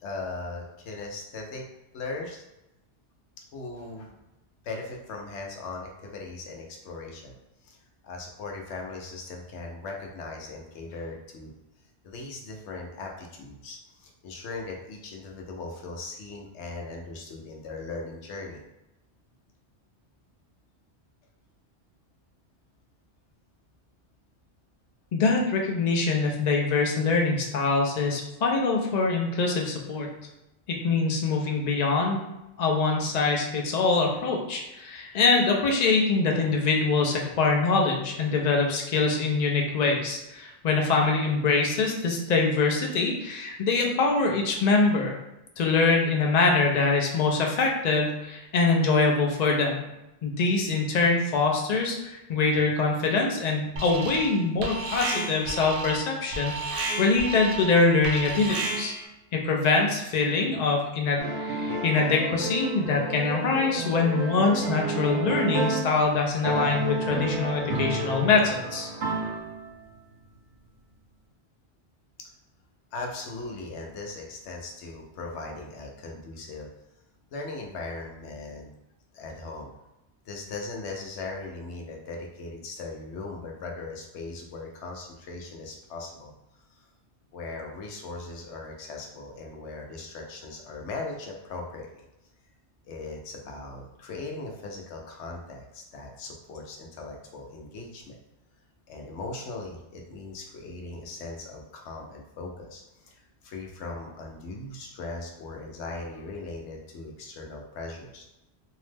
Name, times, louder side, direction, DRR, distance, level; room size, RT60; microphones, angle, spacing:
voice 1, 0.0-1.6 1.9-2.4 3.5-4.2 4.6-7.4 7.6-7.8 8.0-11.5 12.0-18.6 67.4-67.8 72.9-76.7 77.3-78.7 79.1-79.8 80.3-86.3 86.7-86.9 87.3-92.0 92.9-98.2 98.9-108.2, left 3 dB, 85° left, 1 dB, 0.9 m, -39 dB
voice 2, 25.1-30.1 30.7-32.2 32.6-45.2 45.6-49.8 50.2-58.9 59.3-68.9, left 4 dB, 55° left, 0 dB, 0.5 m, -24 dB
Alarm, 53.8-54.4 54.6-59.1, right 2 dB, 60° right, 0.7 m, -32 dB
sound 1, 61.2-66.0 66.4-69.8, right 2 dB, 85° right, 0.9 m, -31 dB
2.7 x 2.0 x 3.2 m, 0.93 s
omnidirectional pair, 1.1 m